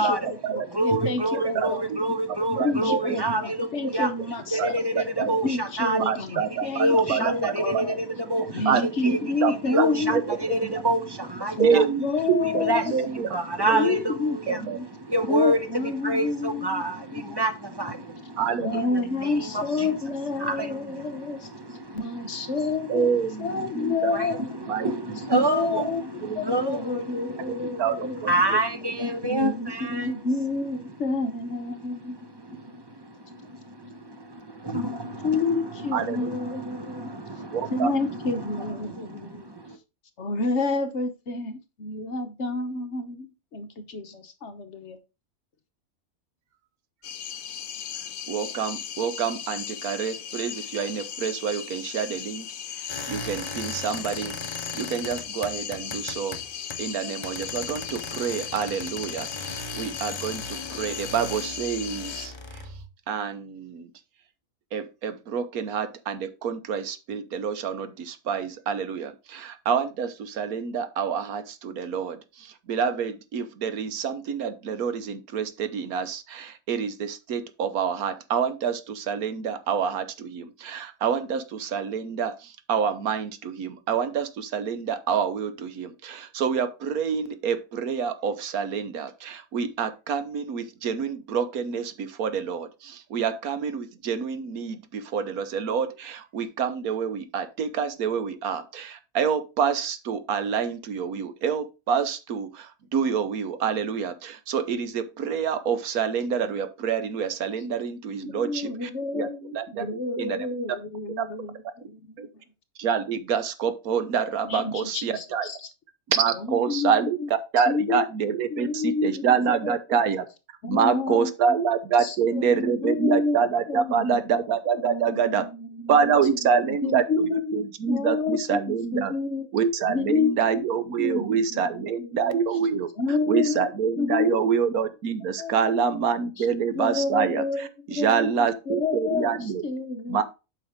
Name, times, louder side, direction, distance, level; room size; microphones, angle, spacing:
voice 1, 0.0-1.9 2.6-4.8 5.4-8.0 8.5-10.3 11.6-12.8 13.7-14.9 15.3-16.8 17.1-17.4 18.6-21.5 21.9-23.1 23.4-24.4 25.4-28.2 29.3-32.7 35.2-37.1 37.7-39.5 40.2-43.3 43.5-45.0 108.2-112.1 114.4-115.7 116.3-117.3 117.6-118.0 118.5-120.0 120.6-121.6 122.0-123.4 123.7-124.2 124.8-126.1 126.4-129.5 129.9-130.3 131.0-132.4 133.0-133.7 134.0-134.6 135.4-135.7 136.4-136.5 136.7-140.2, left 4 dB, 55° left, 1.2 m, -29 dB
voice 2, 0.7-4.1 4.5-6.1 6.5-11.9 12.4-18.8 19.2-19.9 20.4-22.0 23.4-30.1 32.4-35.4 35.8-39.8, right 1 dB, 20° right, 0.8 m, -28 dB
voice 3, 2.6-3.2 4.6-4.7 5.2-5.4 6.0-7.8 8.7-9.1 9.4-10.4 10.6-10.7 11.6-13.4 13.6-13.9 14.5-14.8 18.4-18.9 22.9-24.1 24.7-25.2 26.2-26.5 27.8-28.6 35.9-36.3 37.5-37.9 48.3-52.5 53.1-54.3 54.7-56.4 56.8-62.3 63.1-63.9 64.7-109.3 109.5-110.5 111.2-111.3 112.2-112.3 112.8-115.5 116.1-117.2 117.5-120.2 120.7-125.4 125.9-129.1 129.5-132.9 133.3-137.4 137.9-139.6 140.1-140.2, right 7 dB, 85° right, 1.4 m, -27 dB
sound 1, 47.0-62.3, left 9 dB, 80° left, 0.4 m, -37 dB
sound 2, 52.9-56.9 57.2-62.9, left 2 dB, 20° left, 0.9 m, -38 dB
8.3 x 5.6 x 3.6 m
omnidirectional pair, 1.5 m